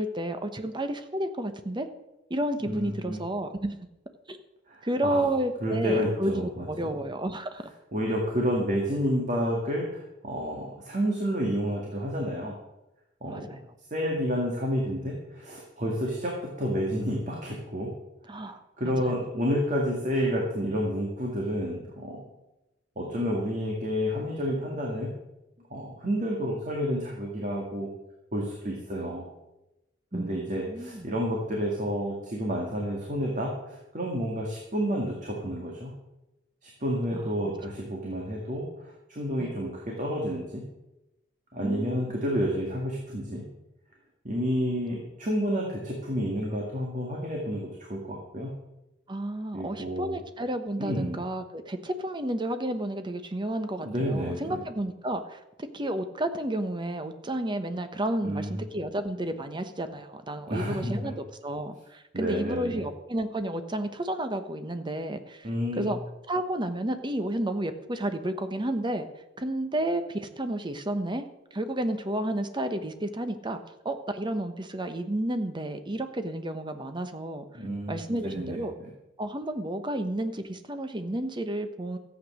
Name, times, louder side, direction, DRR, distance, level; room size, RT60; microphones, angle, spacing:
voice 1, 0.0-1.9 2.3-3.7 4.3-4.4 4.8-7.6 13.3-13.6 18.3-18.6 19.0-19.1 30.1-31.1 37.1-37.3 39.4-39.5 41.6-42.0 49.1-65.5 65.8-66.0 66.3-69.1 69.4-77.4 77.9-78.7 79.2-82.0, right 1 dB, 25° right, 9 dB, 1.0 m, -31 dB
voice 2, 2.6-3.2 4.7-5.2 5.6-6.9 7.9-12.5 13.2-13.5 13.9-17.9 18.3-18.5 18.8-22.3 23.0-25.1 25.7-27.9 28.3-29.2 30.1-35.9 36.6-40.6 41.5-43.4 44.2-48.5 49.5-50.2 50.8-51.2 53.8-54.6 58.2-58.7 60.5-61.1 62.1-62.9 65.4-65.9 77.5-78.9, equal, 45° right, -1 dB, 2.1 m, -30 dB
13.5 x 8.3 x 6.3 m, 0.93 s
head